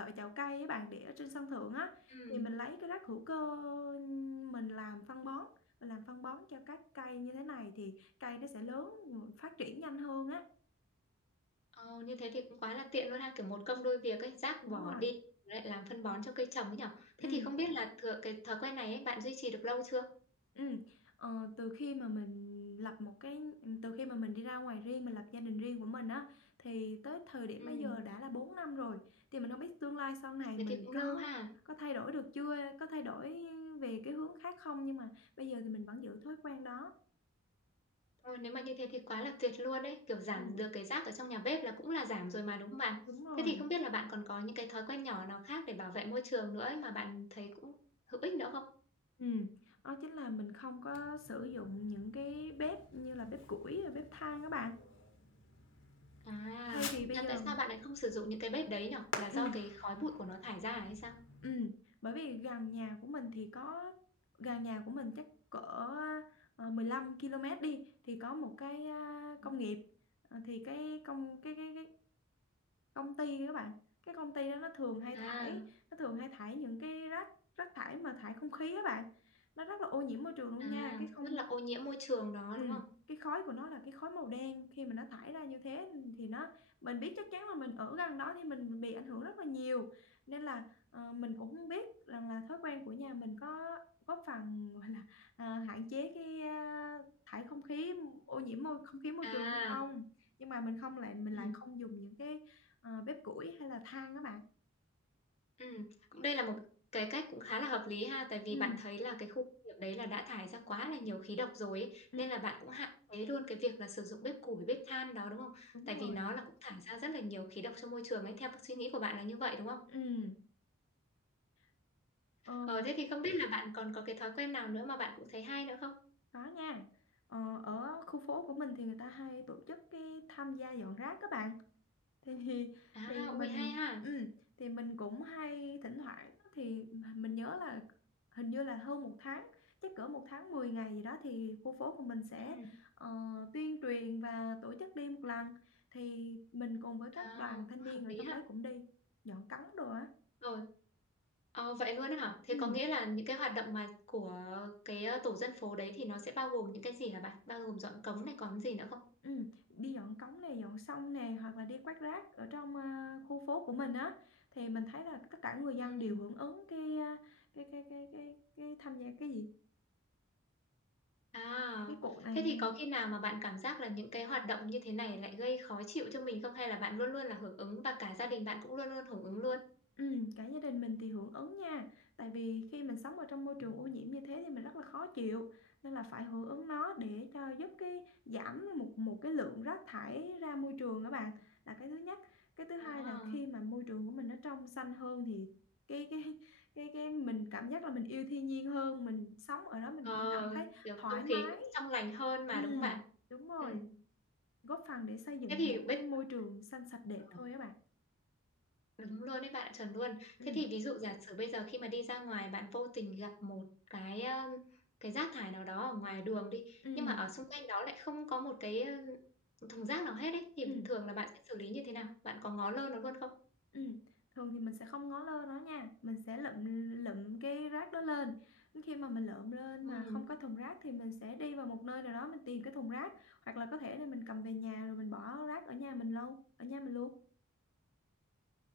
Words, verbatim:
loại chậu cây với bàn đĩa ở trên sân thượng á, ừ. thì mình lấy cái rác hữu cơ mình làm phân bón, mình làm phân bón cho các cây như thế này thì cây nó sẽ lớn, phát triển nhanh hơn á. Ờ, như thế thì cũng quá là tiện luôn ha, kiểu một công đôi việc ấy, rác Đúng bỏ rồi. đi lại làm phân bón cho cây trồng ấy nhỉ? Thế thì Ừm. không biết là thừa cái thói quen này ấy, bạn duy trì được lâu chưa? Ừm, ờ, từ khi mà mình lập một cái từ khi mà mình đi ra ngoài riêng, mình lập gia đình riêng của mình á, thì tới thời điểm bây giờ Ừm. đã là bốn năm rồi. Thì mình hông biết tương lai sau này Thế thì mình cũng lâu có ha. có thay đổi được chưa, có thay đổi về cái hướng khác không, nhưng mà bây giờ thì mình vẫn giữ thói quen đó. Thôi, nếu mà như thế thì quá là tuyệt luôn ấy, kiểu, giảm Ừm. được cái rác ở trong nhà bếp là cũng là giảm rồi mà, đúng không bạn? Đúng Thế thì rồi. không biết là bạn còn có những cái thói quen nhỏ nào khác để bảo vệ môi trường nữa ấy mà bạn thấy cũng hữu ích nữa không? Ừm, đó chính là mình không có sử dụng những cái bếp như là bếp củi, rồi bếp than á bạn. Thay À, vì bây là tại giờ sao bạn lại không sử dụng những cái bếp đấy nhỉ? Là do Ừm. cái khói bụi của nó thải ra à hay sao? Ừm, bởi vì gần nhà của mình thì có gần nhà của mình chắc cỡ, ờ, mười lăm ki-lô-mét đi, thì có một cái, a, công nghiệp, ờ, thì cái công cái cái cái công ty á bạn, cái công ty đó nó thường hay thải À. nó thường hay thải những cái rác rác thải mà thải không khí á bạn, nó rất là ô nhiễm môi trường luôn nha, À, cái rất là không ô nhiễm môi trường đó, đúng ừm, không? cái khói của nó là cái khói màu đen, khi mà nó thải ra như thế, ừm, thì nó mình biết chắc chắn là mình ở gần đó thì mình bị ảnh hưởng rất là nhiều. Nên là, ờ, mình cũng hông biết rằng là thói quen của nhà mình có góp phần, gọi là, ờ, hạn chế cái, a, thải không khí, ô nhiễm môi không khí môi trường hay À. không, nhưng mà mình không lại mình lại Ừm. không dùng những cái, ờ, bếp củi hay là than á bạn. Ừm, cũng đây là một cái cách cũng khá là hợp lý ha, tại vì bạn Ừm. thấy là cái khu công nghiệp đấy là đã thải ra quá là nhiều khí độc rồi ấy, Ừm. nên là bạn cũng hạn chế luôn cái việc là sử dụng bếp củi, bếp than đó, đúng không? Đúng Tại vì rồi. nó là cũng thải ra rất là nhiều khí độc cho môi trường ấy, theo cái suy nghĩ của bạn là như vậy, đúng không? Ừm. Ờ. Ờ, thế thì không biết là bạn còn có cái thói quen nào nữa mà bạn cũng thấy hay nữa không? Có nha, ờ, ở khu phố của mình thì người ta hay tổ chức cái tham gia dọn rác á bạn. Thì thì thì À, ôi, hay mình ha! ừm, thì mình cũng hay thỉnh thoảng á thì m mình nhớ là hình như là hơn một tháng, chắc cỡ một tháng mười ngày gì đó thì khu phố của mình sẽ, Ừm. ờ, tuyên truyền và tổ chức đi một lần, thì mình cùng với các À, đoàn thanh hợp niên ở lý trong đấy ha. cũng đi, dọn cống đồ á. Rồi. Ờ, vậy luôn á hả? Thế có Ừm. nghĩa là những cái hoạt động mà của cái, ơ, tổ dân phố đấy thì nó sẽ bao gồm những cái gì hả bạn? Bao gồm dọn cống này, còn gì nữa không? Ừm, đi dọn cống nè, dọn sông nè, hoặc là đi quét rác ở trong, a, khu phố của mình á. Thì mình thấy là tất cả người dân đều Ừm. hưởng ứng cái, a, cái cái cái cái cái tham gia cái gì? À, Cái cuộc này thế thì có luôn. khi nào mà bạn cảm giác là những cái hoạt động như thế này lại gây khó chịu cho mình không? Hay là bạn luôn luôn là hưởng ứng và cả gia đình bạn cũng luôn luôn hưởng ứng luôn? Ừm, cả gia đình mình thì hưởng ứng nha, tại vì khi mình sống ở trong môi trường ô nhiễm như thế thì mình rất là khó chịu, nên là phải hưởng ứng nó để cho giúp cái giảm một một cái lượng rác thải ra môi trường á bạn, là cái thứ nhất. Cái thứ hai là À. khi mà môi trường của mình nó trong xanh hơn thì cái cái cái cái mình cảm giác là mình yêu thiên nhiên hơn, mình sống ở đó mình cũng cảm Ờ, thấy kiểu, không thoải khí cũng mái. trong lành hơn mà, đúng không Ừm, bạn? đúng rồi, Ừm. góp phần để xây Thế dựng thì một cái bây môi trường xanh sạch đẹp Ờ. thôi á bạn. Đúng luôn đấy bạn, chuẩn luôn. Thế thì Ừm. ví dụ giả sử bây giờ khi mà đi ra ngoài bạn vô tình gặp một cái, ơ, cái rác thải nào đó ở ngoài đường đi, nhưng mà ở Ừm. xung quanh đó lại không có một cái, ơ, thùng rác nào hết ấy, thì Ừm. thường là bạn sẽ xử lý như thế nào? Bạn có ngó lơ nó luôn không? Ừm, thường thì mình sẽ không ngó lơ nó nha, mình sẽ lụm lụm cái rác đó lên. Đến khi mà mình lượm lên mà không Ừm. có thùng rác thì mình sẽ đi vào một nơi nào đó mình tìm cái thùng rác, hoặc là có thể là mình cầm về nhà rồi mình bỏ rác ở nhà mình luôn ở nhà mình luôn.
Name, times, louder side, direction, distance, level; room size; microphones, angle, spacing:
voice 1, 0.0-5.5 5.8-10.4 14.6-15.1 17.2-17.5 20.6-29.0 29.3-31.2 31.7-36.9 40.4-40.6 43.1-43.7 49.2-54.8 56.7-57.6 59.3-59.6 61.4-61.7 62.0-63.9 64.4-65.2 65.5-69.8 70.3-71.9 73.0-73.8 74.1-75.6 75.9-77.3 77.6-79.1 79.6-81.4 82.6-82.8 83.1-100.1 100.4-104.4 108.5-108.8 112.1-112.2 115.7-116.2 119.9-120.4 122.5-122.9 126.3-126.9 127.3-131.6 132.2-133.8 134.0-134.3 134.6-137.9 138.3-139.5 139.8-145.6 145.9-148.9 149.2-150.1 152.5-152.8 159.2-169.5 171.9-172.7 180.0-195.5 195.9-201.7 202.5-203.0 203.3-203.8 204.6-207.7 210.4-210.6 216.8-217.3 220.6-220.9 223.7-224.0 224.4-237.1, left 3 dB, 75° left, 0.8 m, -42 dB
voice 2, 2.1-2.5 11.8-15.1 15.5-20.1 27.6-28.0 30.4-31.5 38.2-43.0 43.4-47.7 48.1-48.7 56.2-56.9 57.1-61.1 75.1-75.6 80.6-82.8 99.2-99.8 101.3-101.6 105.6-106.6 106.9-119.8 122.7-125.9 132.9-134.0 142.4-142.7 147.1-148.4 150.4-150.7 151.5-159.0 165.8-166.2 171.3-172.0 172.3-179.6 192.8-193.4 200.0-201.5 201.7-203.0 203.6-203.9 205.5-205.9 207.3-207.4 209.0-214.6 215.0-219.2 219.6-223.3 229.8-230.3, left 2 dB, 30° left, 1.4 m, -40 dB
Fireworks, 50.9-61.6, left 4 dB, 60° left, 2.1 m, -51 dB
9.6 x 5.6 x 4.7 m
head